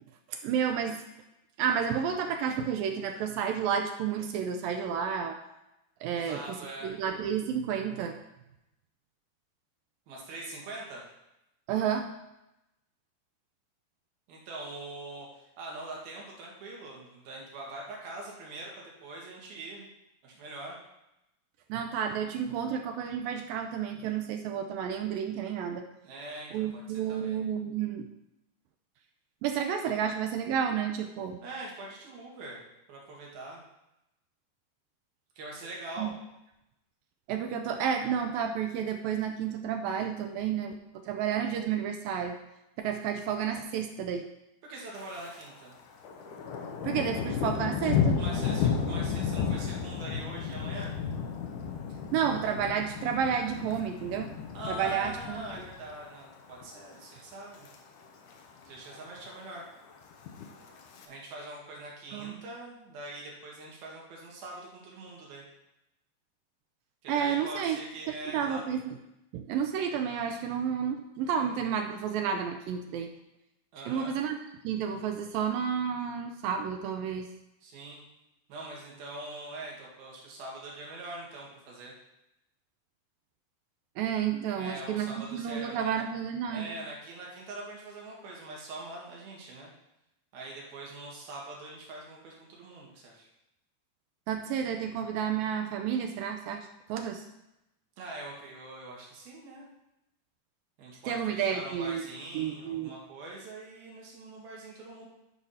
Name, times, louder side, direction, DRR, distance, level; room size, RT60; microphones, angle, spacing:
voice 1, 0.3-1.0 1.6-5.4 6.0-6.6 6.8-8.2 11.7-12.1 21.7-25.9 26.5-28.1 29.4-31.4 36.0-36.1 37.3-40.7 41.0-42.4 42.8-44.3 46.8-48.2 52.1-54.3 54.7-55.4 62.1-62.3 67.1-67.8 68.1-69.0 69.3-73.1 73.9-74.4 74.6-77.3 84.0-86.7 94.3-97.2 101.1-102.0 102.3-102.9, right 8 dB, 80° right, 5 dB, 2.0 m, -31 dB
voice 2, 6.1-6.9 10.1-11.0 14.3-19.9 20.2-20.8 26.0-27.4 31.4-33.6 35.4-36.1 44.6-45.8 48.2-50.9 54.6-57.7 58.6-59.6 61.0-65.4 67.0-68.6 73.7-74.1 77.6-78.0 78.5-81.9 84.6-85.9 86.5-89.7 90.3-93.3 98.0-99.7 100.8-105.1, right 2 dB, 65° right, -3 dB, 3.5 m, -43 dB
Thunder, 45.0-45.5 45.8-56.1 56.5-56.9 57.3-57.8 58.0-58.1 58.3-58.4 58.8-59.3 60.1-61.1, left 6 dB, 75° left, 1.9 m, -33 dB
11.0 x 4.8 x 5.6 m, 0.89 s
omnidirectional pair, 4.7 m